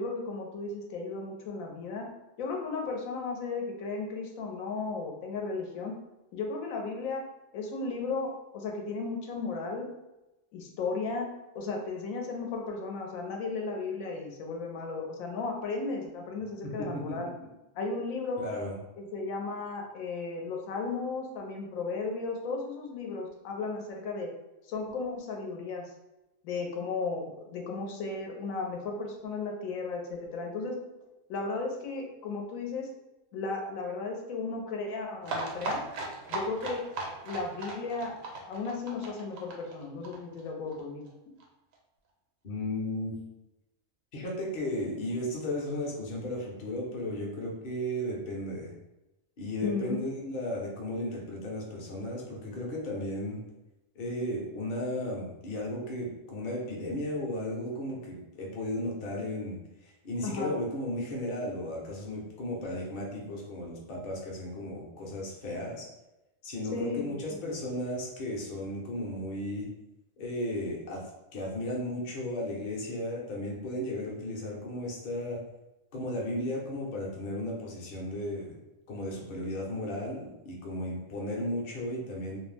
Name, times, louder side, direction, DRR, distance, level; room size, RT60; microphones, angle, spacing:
voice 1, 0.0-2.1 2.4-6.0 6.3-7.2 7.5-9.9 10.5-11.3 11.5-17.3 17.8-18.5 19.0-24.3 24.7-25.8 26.4-30.8 31.3-32.9 33.3-35.8 36.3-36.8 37.2-38.2 38.4-41.1 49.6-50.0 60.2-60.5 66.7-67.4, left 4 dB, 90° left, 1 dB, 1.0 m, -35 dB
voice 2, 16.6-17.5 18.4-18.7 42.4-43.2 44.1-48.7 49.4-53.4 53.9-65.9 66.4-69.7 70.2-71.0 71.3-75.4 75.9-78.5 78.9-82.4, left 1 dB, 50° left, -3 dB, 0.7 m, -35 dB
sound 1, 35.2-40.8 41.1-41.2 41.4-41.5 41.7-41.8, right 2 dB, 80° right, 1.0 m, -37 dB
2.6 x 2.0 x 3.2 m, 0.97 s
omnidirectional pair, 1.4 m